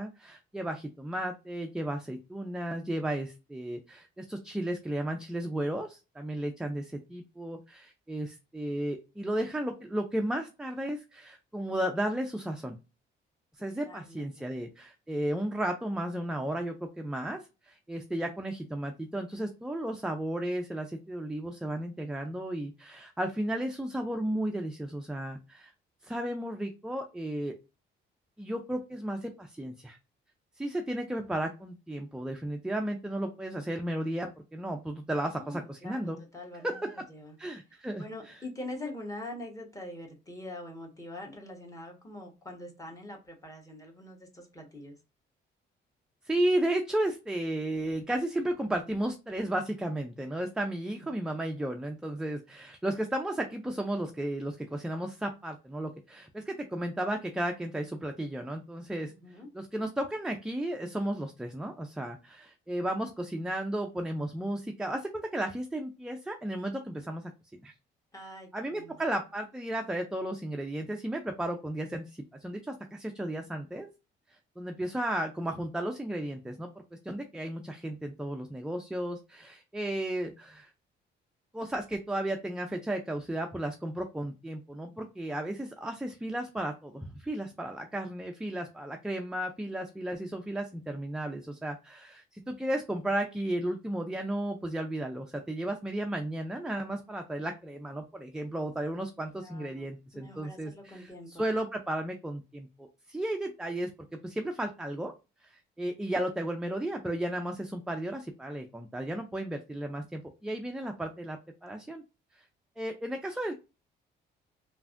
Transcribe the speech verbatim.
lleva jitomate, lleva aceitunas, lleva, este, estos chiles que le llaman chiles güeros, también le echan de ese tipo, este, y lo dejan lo que lo que más tarda es como da darle su sazón. O sea, es de Ya, ya. paciencia, de, eh, un rato, más de una hora, yo creo que más, este, ya con el jitomatito. Entonces, todos los sabores, el aceite de olivo se van integrando y al final es un sabor muy delicioso, o sea, sabe muy rico, eh, y yo creo que es más de paciencia. Sí se tiene que preparar con tiempo, definitivamente no lo puedes hacer el mero día, porque no, pues tú te la vas a pasar No, claro, cocinando. total, varias horas lleva. Bueno, ¿y tienes alguna anécdota divertida o emotiva relacionada como cuando estaban en la preparación de algunos de estos platillos? Sí, de hecho, este, casi siempre compartimos tres básicamente, ¿no? Está mi hijo, mi mamá y yo, ¿no? Entonces, los que estamos aquí, pues, somos los que los que cocinamos esa parte, ¿no? Lo que ves que te comentaba que cada quien trae su platillo, ¿no? Entonces, Ujú. los que nos tocan aquí, eh, somos los tres, ¿no? O sea, eh, vamos cocinando, ponemos música. Haz de cuenta que la fiesta empieza en el momento que empezamos a cocinar. Ay, A qué mí me toca lindo. la parte de ir a traer todos los ingredientes, sí me preparo con días de anticipación, de hecho, hasta casi ocho días antes, donde empiezo a como a juntar los ingredientes, ¿no? Por cuestión de que hay mucha gente en todos los negocios, eh, cosas que todavía tengan fecha de caducidad, pues las compro con tiempo, ¿no? Porque a veces haces filas para todo, filas para la carne, filas para la crema, filas, filas, y son filas interminables. O sea, si tú quieres comprar aquí el último día, no, pues ya olvídalo. O sea, te llevas media mañana nada más para traer la crema, ¿no? Por ejemplo, o traer unos cuantos Claro, ingredientes. mejor Entonces, hacerlo con tiempo. suelo prepararme con tiempo. Sí hay detalles, porque pues siempre falta algo, eh, y ya lo tengo el mero día, pero ya nada más es un par de horas y párale de contar, ya no puedo invertirle más tiempo. Y ahí viene la parte de la preparación. Eh, en el caso del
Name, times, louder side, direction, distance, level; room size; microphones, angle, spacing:
voice 1, 0.0-12.8 13.6-25.7 26.0-27.6 28.4-30.0 30.6-36.2 36.6-37.0 37.4-38.4 46.2-67.3 67.6-67.7 68.5-73.9 74.3-76.7 77.0-80.7 81.5-103.9 104.2-105.1 105.4-112.0 112.3-112.4 112.8-113.5, right 1 dB, 5° right, 0.4 m, -34 dB
voice 2, 13.8-14.7 35.2-37.3 38.0-45.0 50.9-51.3 59.1-59.5 68.1-69.1 99.3-101.5, left 1 dB, 15° left, 1.1 m, -44 dB
3.2 x 2.5 x 2.4 m
cardioid pair, 90°, 20 cm